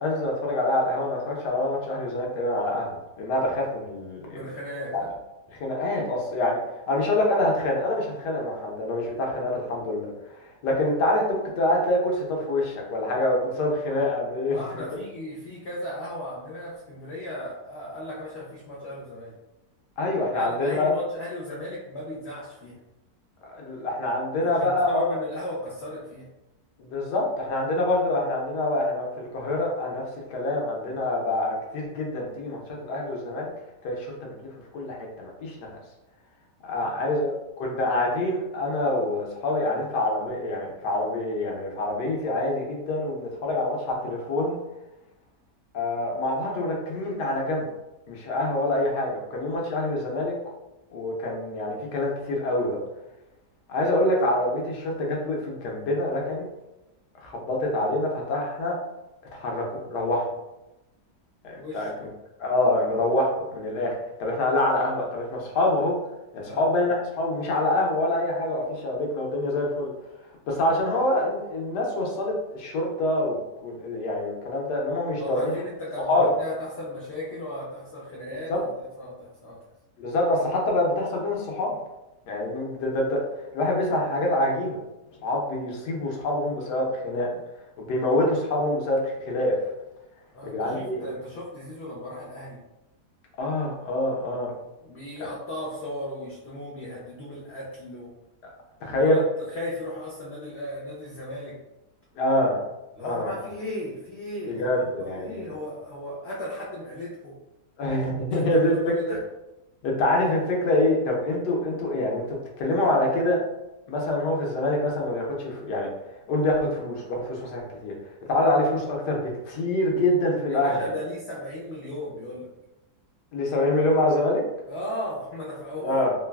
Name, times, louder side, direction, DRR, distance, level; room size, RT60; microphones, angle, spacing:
voice 1, 0.0-4.4 4.9-5.0 5.6-6.6 6.9-10.1 10.6-14.8 20.0-20.9 23.4-25.0 26.8-30.0 30.3-33.5 33.8-34.3 34.7-35.7 36.6-44.6 45.7-47.7 48.1-50.3 50.9-52.8 53.7-56.5 57.2-58.8 59.3-60.3 61.4-62.1 62.4-63.9 64.2-65.9 66.3-69.9 70.5-75.5 76.1-76.3 78.5-78.6 80.0-81.8 82.3-83.2 83.5-84.8 85.2-87.3 87.8-89.6 90.4-91.0 93.4-94.5 95.2-95.3 98.8-99.2 102.2-102.6 103.0-103.3 104.5-105.4 107.8-109.2 109.8-113.4 113.9-115.9 116.3-117.9 118.3-120.8 123.3-124.4 125.8-126.1, left 1 dB, 90° left, -1 dB, 1.2 m, -26 dB
voice 2, 4.3-5.1 14.5-19.3 20.3-22.8 24.4-26.3 36.7-36.9 37.1-37.2 61.6-62.1 66.4-66.6 75.2-78.7 79.0-79.6 90.3-92.6 94.8-98.1 98.8-99.3 99.5-101.5 102.9-107.3 108.3-109.2 120.5-122.5 124.7-126.0, left 1 dB, 70° left, -5 dB, 0.6 m, -36 dB
3.1 x 2.3 x 2.2 m, 0.95 s
omnidirectional pair, 1.8 m